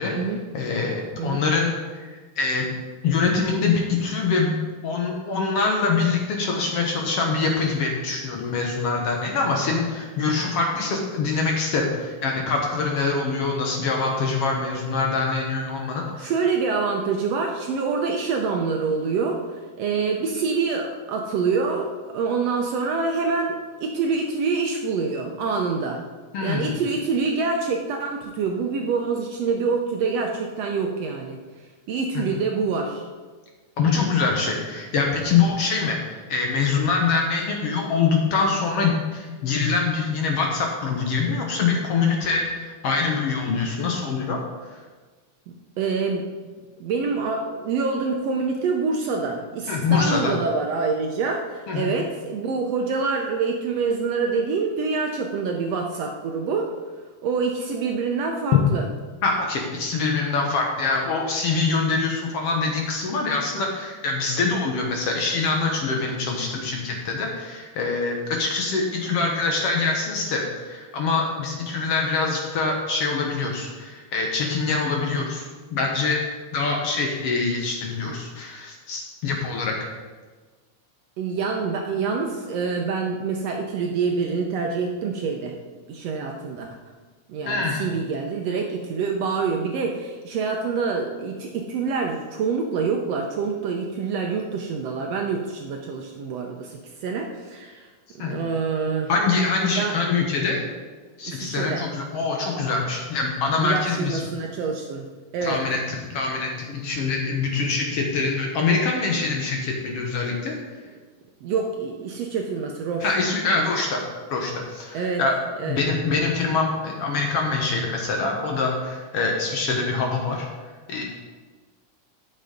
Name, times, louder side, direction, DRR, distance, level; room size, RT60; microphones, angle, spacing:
voice 1, 0.5-2.7 3.0-4.6 4.8-16.3 26.3-26.7 32.1-32.2 33.8-44.4 49.7-50.3 51.7-51.9 58.5-58.6 59.2-76.2 76.5-79.8 87.5-87.8 98.2-98.4 99.1-100.6 101.2-104.3 105.4-110.5 113.0-114.0 114.3-115.3 115.7-120.5 120.9-121.0, left 4 dB, 60° left, 1 dB, 1.7 m, -24 dB
voice 2, 16.2-26.0 26.4-31.4 31.9-33.0 45.8-46.3 46.8-56.7 57.2-58.9 78.0-78.2 81.2-85.5 85.9-86.7 87.3-97.9 98.2-99.1 99.8-100.2 101.2-101.8 103.6-105.1 105.3-105.6 111.4-113.1 114.9-115.2 115.6-115.8, right 4 dB, 75° right, 2 dB, 1.6 m, -26 dB
9.9 x 6.5 x 5.1 m, 1.4 s
omnidirectional pair, 3.5 m